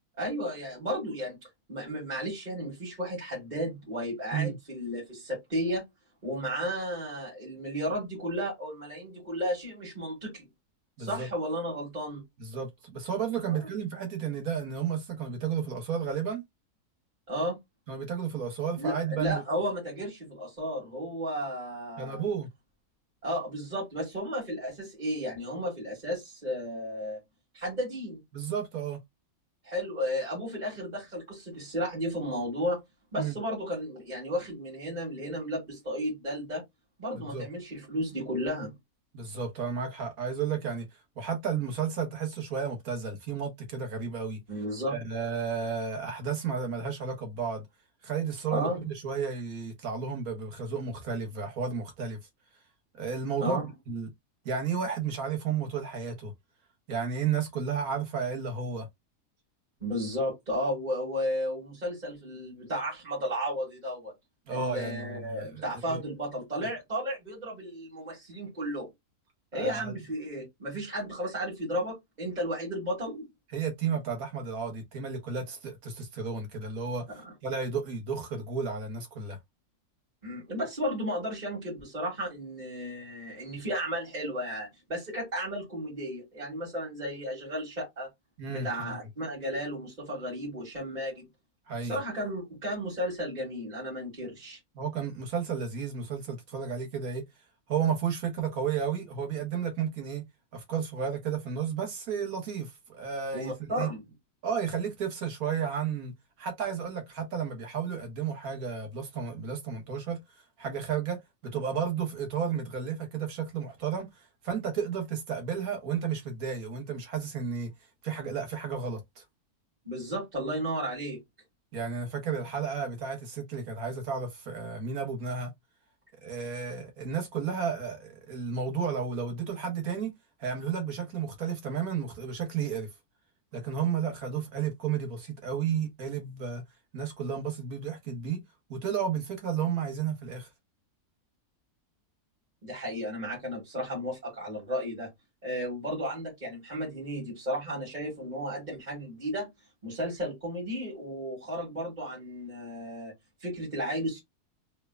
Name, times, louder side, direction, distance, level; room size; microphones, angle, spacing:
voice 1, 0.2-1.4 1.7-5.9 6.2-10.5 11.0-12.2 13.5-13.6 17.3-17.6 18.8-22.2 23.2-27.2 27.5-28.2 29.6-32.8 33.1-36.6 37.0-38.7 44.5-45.0 48.5-48.9 53.4-53.7 59.8-64.1 64.5-68.9 69.5-73.3 77.2-77.3 80.2-88.1 88.5-91.3 91.9-94.6 103.3-104.0 119.9-121.2 142.6-145.1 145.4-149.5 149.8-153.1 153.4-154.2, equal, 30° right, 2.1 m, -33 dB
voice 2, 12.4-16.4 17.9-19.4 22.0-22.5 28.3-29.0 33.2-33.4 37.1-37.5 39.1-40.9 41.2-44.4 44.9-47.6 48.0-52.2 52.9-54.1 54.5-56.3 56.9-58.9 64.5-66.0 69.5-70.0 73.5-79.4 88.4-89.0 91.7-92.0 94.8-97.2 97.7-100.2 100.5-103.9 104.4-106.1 106.4-110.2 110.6-111.2 111.5-114.1 114.4-117.7 118.0-119.2 121.7-125.5 126.2-130.1 130.4-132.9 133.5-136.6 136.9-138.4 138.7-140.5, right 6 dB, 70° right, 1.6 m, -32 dB
3.7 x 3.3 x 2.2 m
omnidirectional pair, 1.6 m